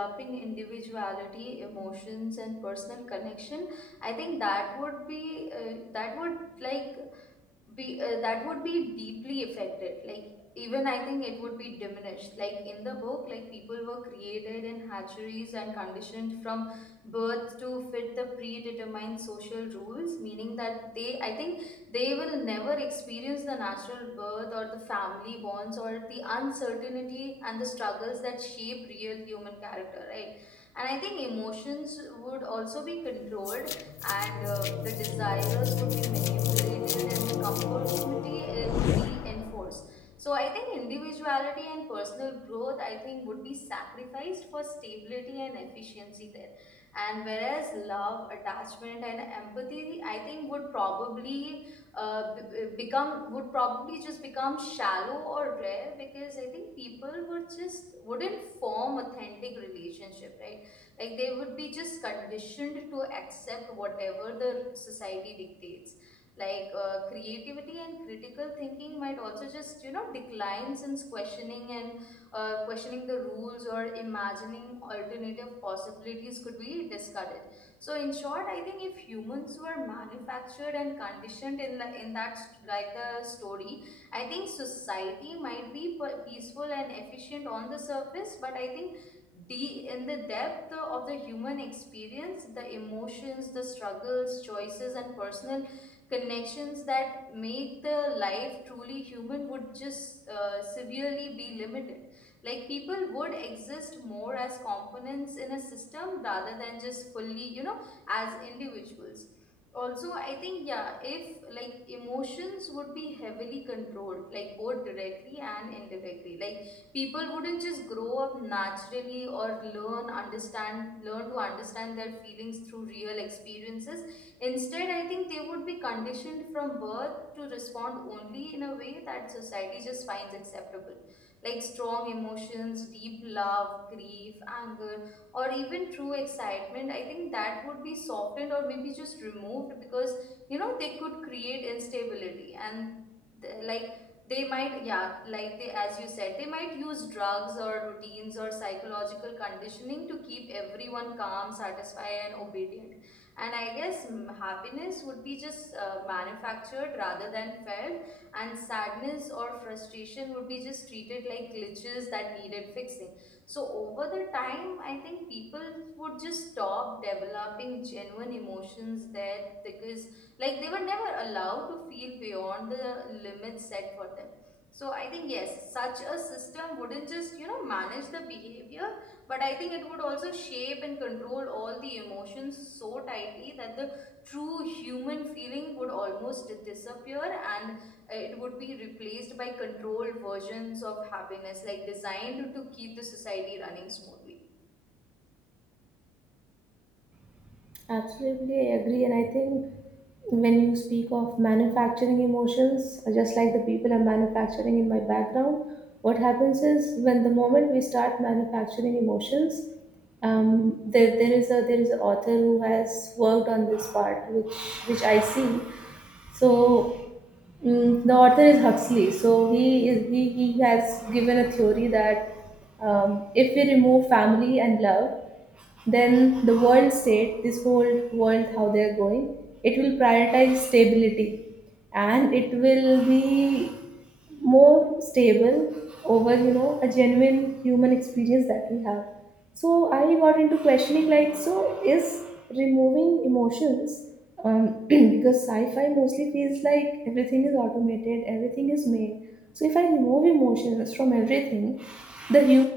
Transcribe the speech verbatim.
developing individuality, emotions, and personal connection, I think that would be uh, that would like be uh, that would be deeply affected. Like even I think it would be diminished. Like in the book, like people were created in hatcheries and conditioned from birth to fit the predetermined social rules, meaning that they, I think, they will never experience the natural birth or the family bonds or the uncertainty and the struggles that shape real human character, right? And I think emotions would also be controlled, and uh, the desires would be manipulated, and the conformity uh, would be enforced. So I think individuality and personal growth, I think, would be sacrificed for stability and efficiency there. And whereas love, attachment, and empathy, I think, would probably uh, b- b- become would probably just become shallow or rare, because I think people would just wouldn't form authentic relationship, right? Like they would be just conditioned to accept whatever the society dictates. Like uh, creativity and critical thinking might also just, you know, decline, since questioning and uh, questioning the rules or imagining alternative possibilities could be discouraged. So in short, I think if humans were manufactured and conditioned in the in that st- like the story, I think society might be pe- peaceful and efficient on the surface, but I think the in the depth of the human experience, the emotions, the struggles, choices, and personal connections that make the life truly human would just uh, severely be limited. Like people would exist more as components in a system rather than just fully, you know, as individuals. Also I think, yeah, if like emotions would be heavily controlled, like both directly and indirectly. Like people wouldn't just grow up naturally or learn understand learn to understand their feelings through real experiences. Instead, I think they would be conditioned from birth to respond only in a way that society just finds acceptable. Like strong emotions, deep love, grief, anger, or even true excitement, I think that would be softened or maybe just removed, because, you know, they could create instability. And th- like they might, yeah, like they, as you said, they might use drugs or routines or psychological conditioning to keep everyone calm, satisfied, and obedient. And I guess mm, happiness would be just uh, manufactured rather than felt, and sadness or frustration would be just treated like glitches that needed fixing. So over the time, I think people would just stop developing genuine emotions there, because like they were never allowed to feel beyond the limits set for them. So I think, yes, such a system wouldn't just, you know, manage the behavior, but I think it would also shape and control all the emotions so tightly that the true human feeling would almost disappear, and uh, it would be replaced by controlled versions of happiness, like designed to keep the society running smoothly. Absolutely, I agree. And I think when you speak of manufacturing emotions, just like the people are manufacturing in my background, what happens is when the moment we start manufacturing emotions, um, there, there is a there is an author who has worked on this part, which which I see. So mm, the author is Huxley. So he is he, he has given a theory that um, if we remove family and love, then the world state, this whole world, how they're going, it will prioritize stability, and it will be more stable over, you know, a genuine human experience that we have. So I got into questioning, like, so is removing emotions, um, because sci-fi mostly feels like everything is automated, everything is made. So if I remove emotions from everything, the human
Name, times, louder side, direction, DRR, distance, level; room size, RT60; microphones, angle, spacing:
voice 1, 0.0-7.3 7.7-10.2 10.6-109.2 109.7-142.9 143.3-174.3 174.7-194.4, left 2 dB, 20° left, 3 dB, 3.6 m, -37 dB
sound 1, 33.5-39.8, left 11 dB, 50° left, 0.5 m, -30 dB
voice 2, 197.9-199.7 200.2-205.6 206.0-209.6 210.2-217.0 217.6-222.4 222.8-225.1 225.9-229.3 229.6-231.4 231.9-233.8 234.3-239.0 239.6-244.0 244.4-249.1 249.6-252.6, right 2 dB, 15° right, 5 dB, 0.9 m, -22 dB
22.5 x 11.0 x 3.7 m, 0.92 s
cardioid pair, 135°, 7 cm